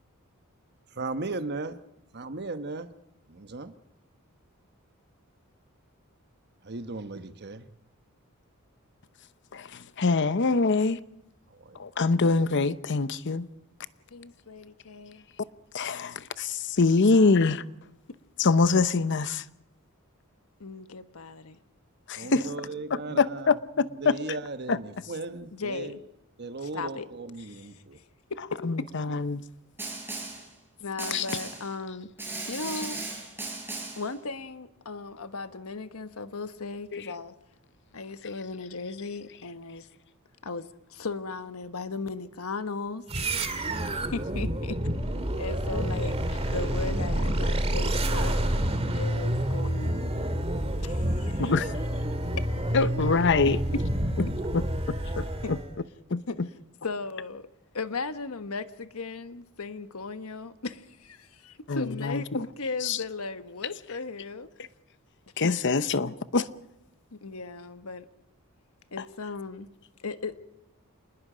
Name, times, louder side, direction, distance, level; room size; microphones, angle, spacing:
voice 1, 1.0-1.7 2.1-2.9 3.3-3.7 6.6-7.7 11.5-11.8 22.2-23.5 24.0-26.0 26.4-28.0, right 3 dB, 50° right, 1.1 m, -36 dB
voice 2, 9.5-11.0 11.7-13.5 15.7-17.6 18.4-19.4 22.1-22.5 22.9-24.2 24.7-24.8 28.6-29.4 31.1-31.3 36.9-37.1 51.4-51.7 52.7-53.6 54.2-54.3 54.5-54.6 55.5-55.6 56.1-56.5 61.7-62.5 62.8-63.0 65.4-66.5, left 4 dB, 55° left, 0.8 m, -24 dB
voice 3, 14.1-15.2 17.1-17.4 20.6-21.6 22.2-22.5 25.5-26.0 26.6-27.0 27.4-27.7 30.8-32.1 32.5-33.0 34.0-37.3 37.9-39.9 40.4-43.0 44.1-44.8 45.4-46.2 46.5-48.4 48.9-50.0 50.8-51.5 56.3-56.4 56.8-57.5 57.7-62.3 62.6-64.5 65.4-65.5 67.1-68.1 68.9-69.7 70.0-70.4, left 3 dB, 90° left, 1.2 m, -37 dB
Snare drum, 29.8-30.5 31.0-31.7 32.2-34.1, right 2 dB, 10° right, 5.3 m, -37 dB
sound 1, 43.1-55.7, right 1 dB, 30° right, 2.0 m, -28 dB
27.0 x 20.5 x 5.1 m
head